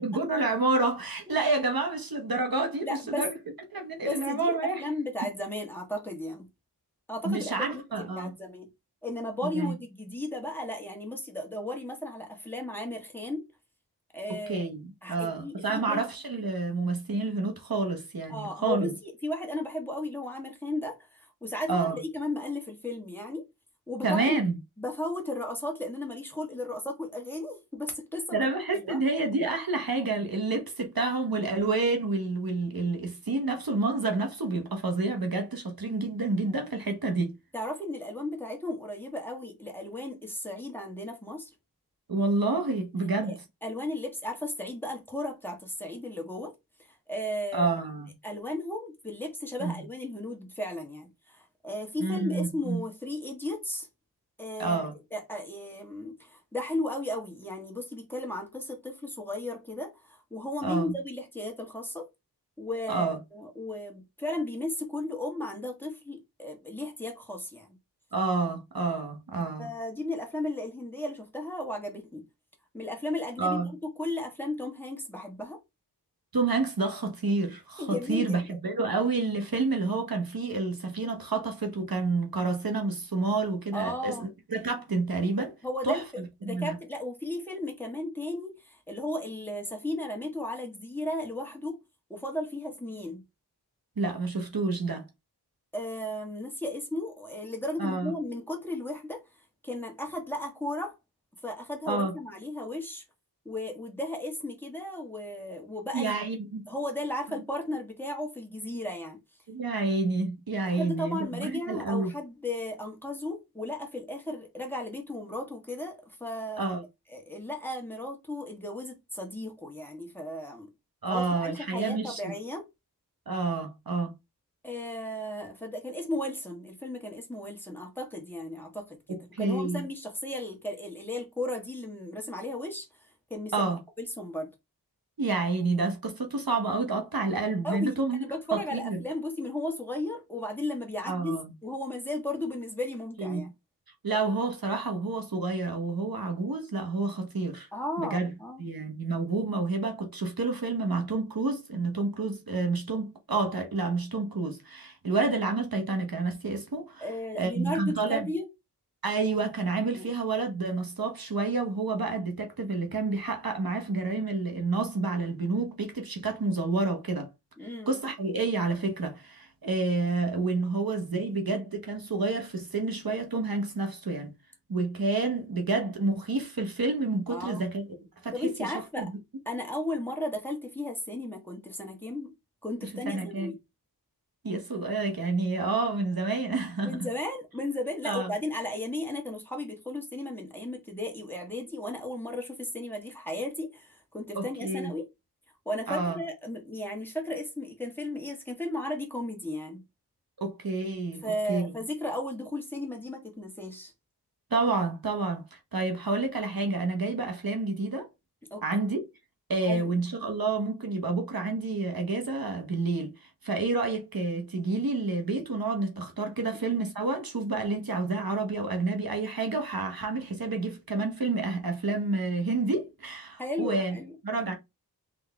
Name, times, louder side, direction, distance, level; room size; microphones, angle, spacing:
voice 1, 0.0-3.4 3.7-4.8 7.2-8.3 9.4-9.8 14.3-18.9 21.7-22.0 24.0-24.6 28.3-37.3 42.1-43.4 47.5-48.1 49.6-49.8 52.0-52.8 54.6-54.9 60.6-60.9 62.9-63.2 68.1-69.7 73.4-73.7 76.3-85.6 85.8-86.8 94.0-95.1 97.8-98.1 101.9-102.1 105.9-106.7 109.5-112.1 116.6-116.8 121.0-122.3 123.3-124.1 129.1-129.8 133.5-133.8 135.2-139.0 141.1-141.5 143.2-143.5 144.0-147.7 148.0-148.3 148.6-157.1 157.3-158.3 159.0-167.3 167.9-174.3 174.7-177.9 178.2-179.1 182.8-183.5 184.4-187.1 188.0-188.3 194.3-194.9 195.9-196.2 200.4-201.2 201.5-201.7 204.5-208.1 208.6-209.0 209.5-224.0 224.2-224.6, right 3 dB, 60° right, 1.0 m, -29 dB
voice 2, 2.8-3.2 4.0-6.5 7.1-7.8 8.2-8.7 9.0-13.5 14.1-14.7 15.0-16.1 18.3-23.4 23.9-24.4 24.8-28.4 28.7-29.0 37.5-41.5 43.2-46.5 47.1-47.7 48.2-53.9 54.4-62.1 62.6-67.7 69.6-72.2 72.7-75.6 77.8-78.6 83.7-84.3 85.6-91.8 92.1-93.2 95.7-99.2 99.6-100.9 101.4-103.0 103.4-106.2 106.7-109.2 110.7-116.6 117.1-120.7 121.1-122.6 124.6-133.7 134.0-134.5 137.6-143.5 147.7-148.6 157.0-158.5 159.9-160.1 167.6-168.0 177.3-177.6 178.3-179.1 179.4-182.3 182.6-183.6 186.8-195.0 195.6-199.8 201.2-203.9 208.5-208.8 209.7-209.9 216.5-216.6 223.4-224.1, left 1 dB, 5° left, 1.7 m, -35 dB
3.9 x 3.4 x 3.5 m
wide cardioid pair, 60°, 40 cm